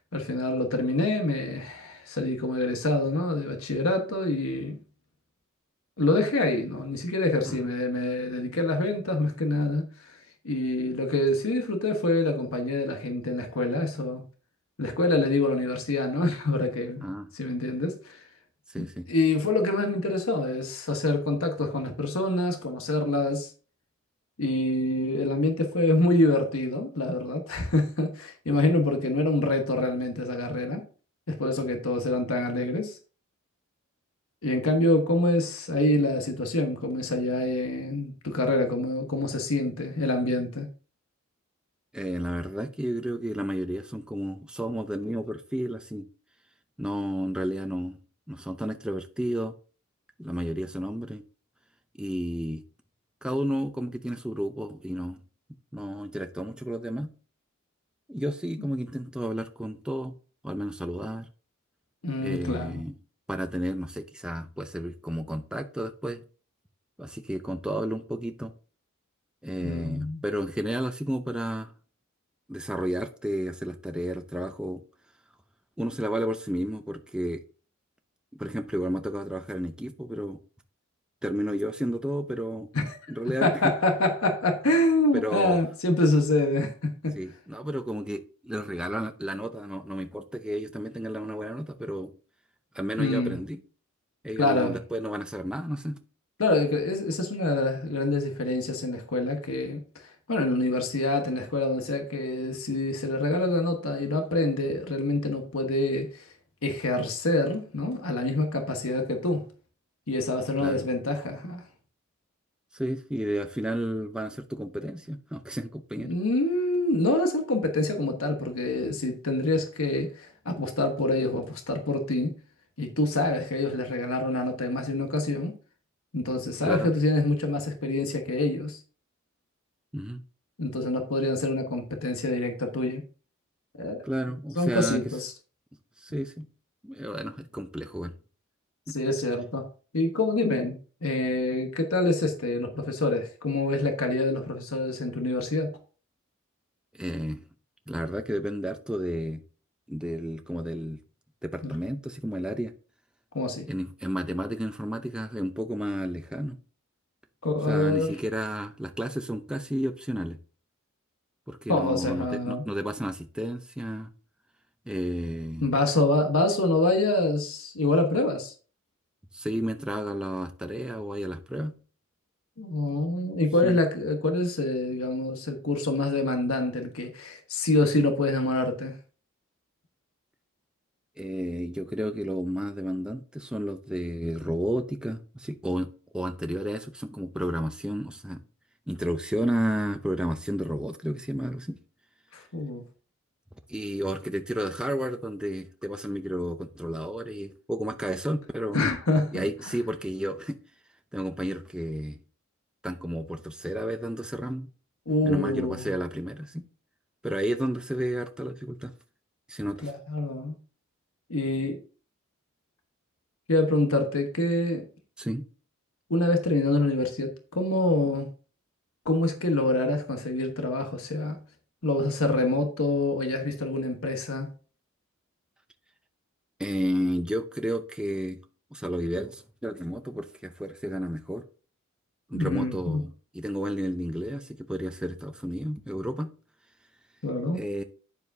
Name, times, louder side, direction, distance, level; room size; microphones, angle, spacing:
voice 1, 0.0-4.8 6.0-10.2 10.4-14.2 14.8-17.1 17.3-18.3 18.8-23.5 24.4-30.8 31.3-33.0 34.4-40.7 62.0-62.8 69.6-70.2 82.7-83.1 83.4-87.2 93.0-93.4 94.4-94.8 96.4-106.3 106.6-109.4 110.1-111.6 116.0-122.3 122.8-125.5 126.1-128.8 130.6-133.0 133.8-134.0 134.5-135.3 138.9-139.6 139.9-145.7 151.6-151.7 153.3-153.7 157.4-158.1 161.7-162.6 165.6-168.5 172.6-178.9 192.3-192.8 198.7-199.4 205.1-205.9 209.8-210.6 211.3-211.8 213.5-214.9 216.1-218.3 219.0-221.4 221.8-224.5 232.3-233.0 237.2-237.6, left 2 dB, 85° left, 1.3 m, -26 dB
voice 2, 17.0-17.3 18.7-19.1 41.9-46.1 46.8-48.0 48.3-49.5 50.2-51.2 52.0-52.6 53.2-55.2 55.7-57.1 58.1-60.1 60.4-61.3 62.2-62.9 63.3-66.2 67.0-68.5 69.4-71.7 72.5-74.8 75.8-77.4 78.3-80.4 81.2-83.5 85.1-85.6 87.2-92.1 92.7-93.6 94.2-96.0 110.6-110.9 112.7-116.1 126.6-126.9 129.9-130.2 134.0-135.0 136.0-136.5 136.8-138.1 138.9-139.0 146.9-147.4 147.9-149.4 149.9-151.0 151.4-152.7 153.7-156.6 157.7-160.4 161.5-164.1 164.9-165.7 169.3-171.8 173.6-173.8 181.2-188.4 188.9-191.8 193.7-198.8 199.3-200.6 201.1-202.2 202.8-204.7 205.2-206.7 207.2-208.9 209.5-209.9 215.2-215.5 226.6-228.4 228.7-231.4 232.3-236.3 237.5-237.8, equal, 5° right, 0.5 m, -32 dB
9.9 x 7.1 x 2.7 m
head